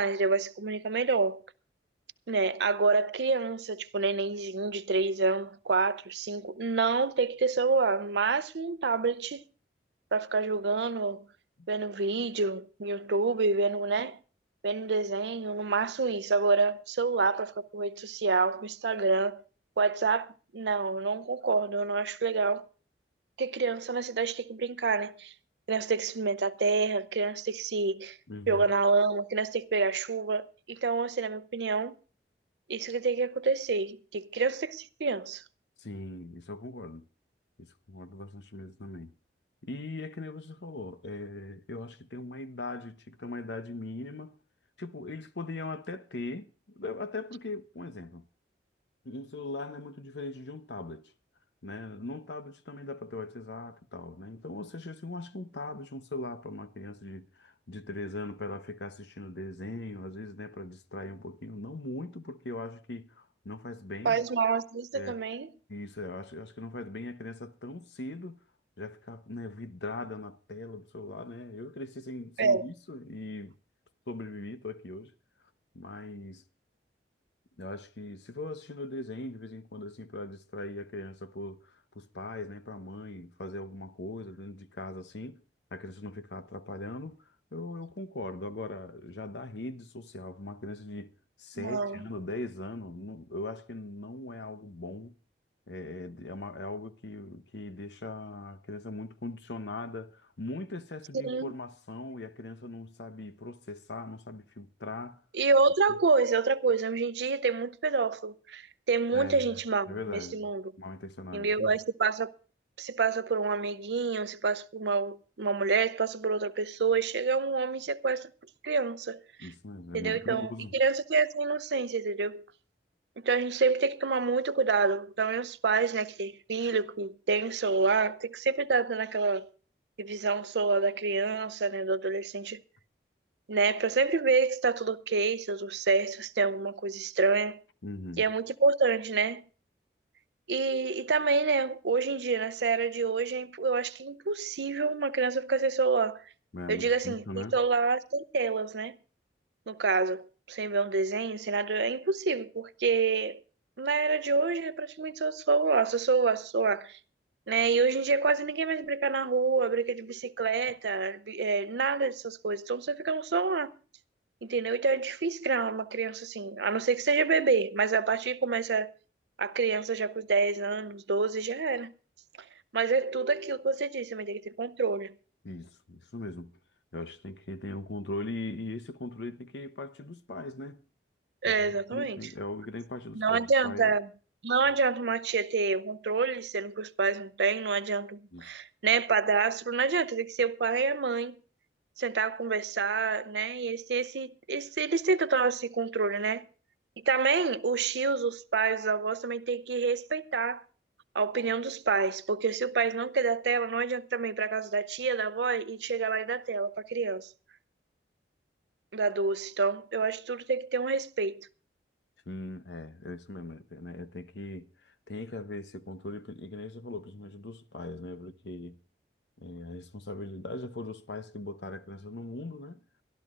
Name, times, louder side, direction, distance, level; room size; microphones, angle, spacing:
voice 1, 0.0-1.4 2.3-9.4 10.1-11.2 11.7-14.2 14.6-19.4 19.8-20.3 20.5-22.7 23.4-25.3 25.7-28.2 28.5-31.9 32.7-35.4 64.0-65.5 72.4-72.7 91.6-92.0 101.2-101.5 105.4-108.6 108.9-110.6 111.3-112.3 112.8-118.3 118.6-119.2 119.9-122.4 123.2-129.5 130.0-132.6 133.5-137.6 138.2-139.4 140.5-146.2 146.7-148.9 149.7-153.4 153.8-156.9 157.5-163.7 164.5-168.9 169.4-171.9 172.7-175.1 181.4-182.2 183.1-184.1 184.4-191.3 192.0-196.4 197.1-200.6 201.1-207.3 208.9-211.5, right 4 dB, 80° right, 0.6 m, -28 dB
voice 2, 28.3-28.7 35.8-37.0 37.6-39.1 39.6-44.4 44.8-48.2 49.0-51.1 51.6-64.2 64.9-65.2 65.7-68.4 68.8-73.6 74.1-75.1 75.7-76.4 77.6-85.4 85.7-87.2 87.5-95.1 95.7-105.2 105.9-106.0 109.1-109.4 109.9-110.5 110.8-111.8 119.4-120.7 137.8-138.3 146.5-147.6 175.4-176.5 176.9-180.8 181.4-183.9 188.3-188.5 212.3-218.8 219.4-222.8, left 2 dB, 85° left, 0.9 m, -40 dB
23.5 x 12.5 x 2.5 m
head